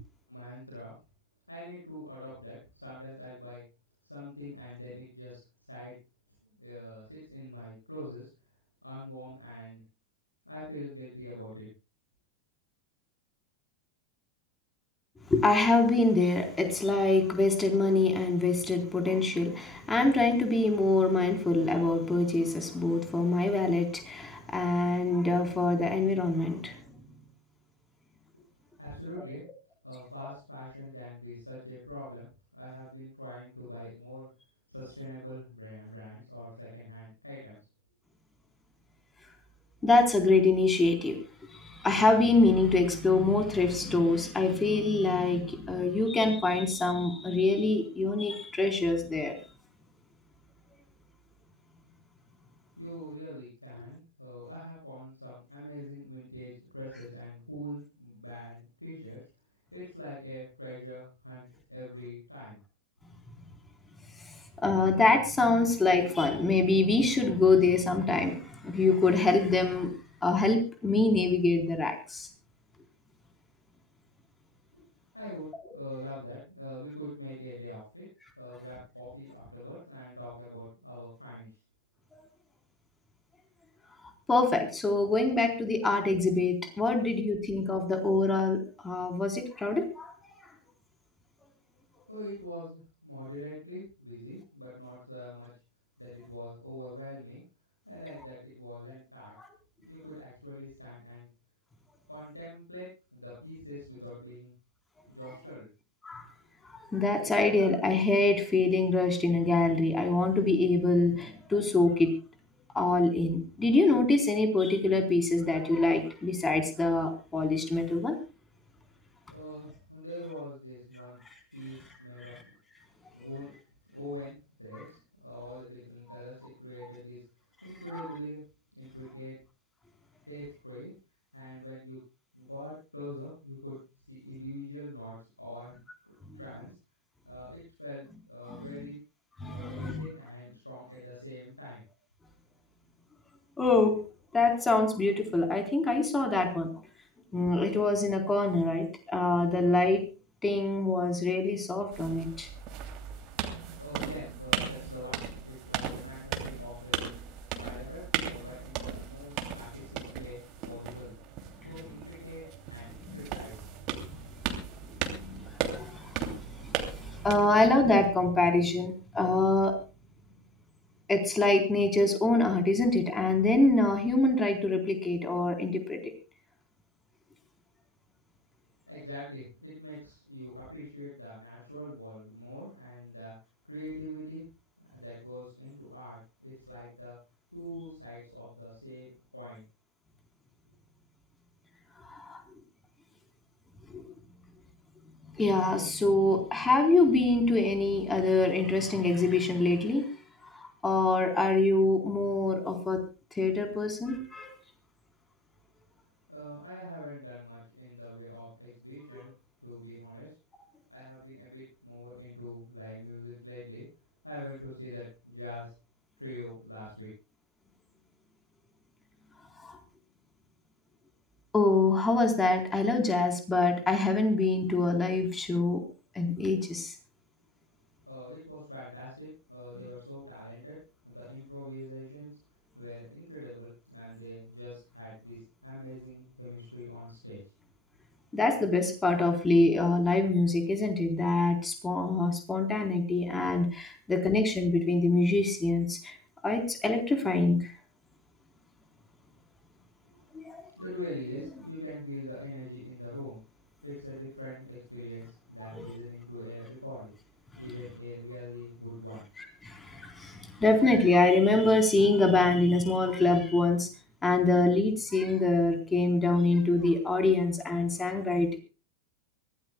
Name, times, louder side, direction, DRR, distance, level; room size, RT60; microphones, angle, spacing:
voice 1, 0.3-0.9 1.5-3.6 4.1-5.4 5.7-5.9 6.4-8.3 8.8-9.8 10.5-11.7 28.8-29.4 29.8-32.3 32.5-34.2 34.7-37.6 52.8-59.2 59.7-61.4 61.7-62.6 75.1-78.0 78.4-81.6 92.1-95.5 96.0-97.4 97.8-99.3 99.8-101.3 102.1-104.5 105.1-105.7 119.3-121.2 121.5-122.4 123.1-123.5 123.9-124.3 124.6-127.2 127.6-128.4 128.8-129.3 130.3-130.9 131.3-132.0 132.3-133.8 134.1-135.8 136.0-136.7 137.2-139.0 139.5-141.8 153.8-157.1 157.6-161.1 161.6-163.6 178.9-183.3 183.6-184.4 184.9-187.2 187.5-189.6 206.3-209.3 209.6-210.3 210.9-213.9 214.2-215.7 216.2-217.1 228.1-232.3 232.8-237.5 250.0-250.2 250.7-253.4 253.8-257.1 257.6-259.3, left 1 dB, 85° left, -3 dB, 6.9 m, -43 dB
voice 2, 15.3-26.8 39.8-41.2 41.5-49.4 64.6-69.9 70.2-72.3 84.3-90.3 106.0-106.2 106.9-112.1 112.7-118.2 138.5-138.7 139.4-140.1 143.6-144.0 144.3-146.7 147.3-150.0 150.4-152.5 165.0-169.8 171.1-176.1 192.1-192.4 193.9-194.1 195.4-200.1 200.6-203.0 203.3-204.5 209.1-209.2 219.6-219.8 221.5-225.8 226.1-226.9 238.3-246.1 246.4-247.7 250.3-250.6 255.7-255.8 259.6-263.9 264.2-268.6, left 3 dB, 15° left, 5 dB, 4.1 m, -25 dB
sound 1, 151.9-167.4, right 8 dB, 40° right, 2.9 m, -37 dB
24.5 x 17.5 x 2.3 m, 0.31 s
figure-of-eight pair, 90°, 0 cm